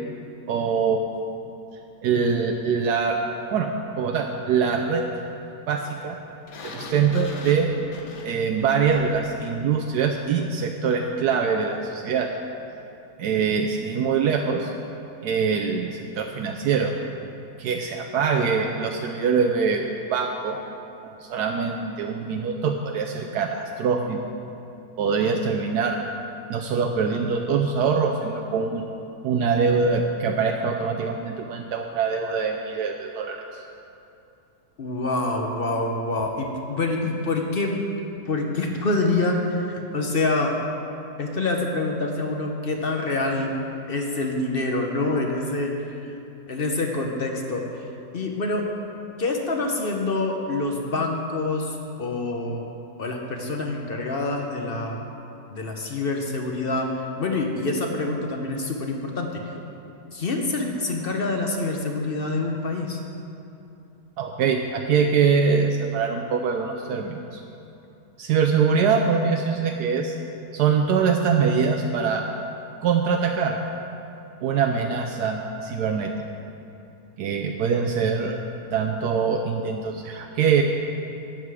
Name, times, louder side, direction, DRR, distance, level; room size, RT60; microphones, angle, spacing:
voice 1, 0.5-1.0 2.0-3.2 3.5-3.7 4.0-5.0 5.7-6.2 6.6-7.7 8.2-12.3 13.2-14.7 15.2-16.9 17.6-20.6 21.0-24.2 25.0-26.0 26.5-28.8 29.2-33.6 64.2-67.4 68.2-70.2 70.5-72.2 72.8-73.6 74.4-76.1 77.2-78.4 78.7-80.6, right 6 dB, 80° right, 3 dB, 1.2 m, -23 dB
Sliding door, 6.5-9.2, left 3 dB, 80° left, 1.6 m, -39 dB
voice 2, 34.8-37.8 38.3-40.5 41.2-43.5 43.9-45.7 46.1-46.2 46.5-47.8 48.1-48.7 49.2-52.7 53.0-55.0 55.5-56.9 57.2-59.4 60.1-63.0, left 2 dB, 45° left, 2 dB, 0.9 m, -26 dB
12.5 x 8.0 x 4.8 m, 2.8 s
omnidirectional pair, 1.7 m